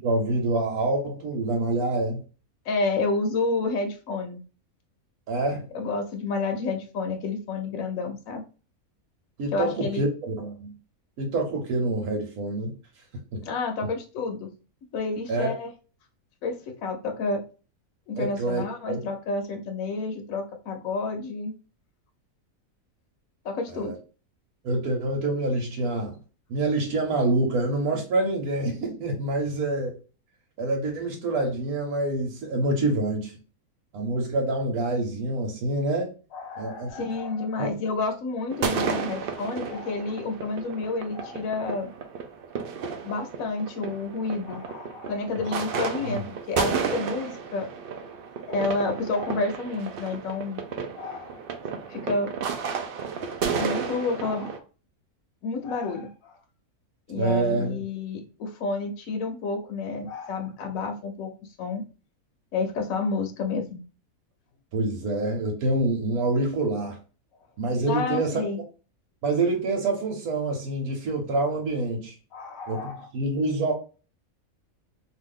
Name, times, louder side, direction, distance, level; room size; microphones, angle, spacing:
voice 1, 0.0-2.2 5.3-5.7 9.4-10.7 11.2-12.7 13.3-13.4 15.3-15.5 18.2-19.0 23.7-24.0 24.6-26.2 26.5-29.9 30.6-33.3 33.9-36.1 36.6-36.9 37.6-37.7 46.1-46.2 57.1-57.8 64.7-67.0 67.6-68.4 69.2-72.1 72.7-73.7, right 2 dB, 90° right, 1.3 m, -26 dB
voice 2, 2.7-4.4 5.7-8.4 9.5-10.1 13.4-14.5 14.9-15.7 16.4-17.4 18.1-21.5 23.4-24.0 36.3-41.9 43.0-47.7 48.5-50.6 51.0-51.5 51.9-52.3 53.6-54.6 55.4-56.4 57.1-61.3 61.6-61.8 62.5-63.8 67.8-68.6 72.3-73.1, left 3 dB, 70° left, 1.0 m, -30 dB
sound 1, 38.5-54.6, right 6 dB, 75° right, 0.5 m, -32 dB
2.7 x 2.5 x 3.5 m
omnidirectional pair, 1.5 m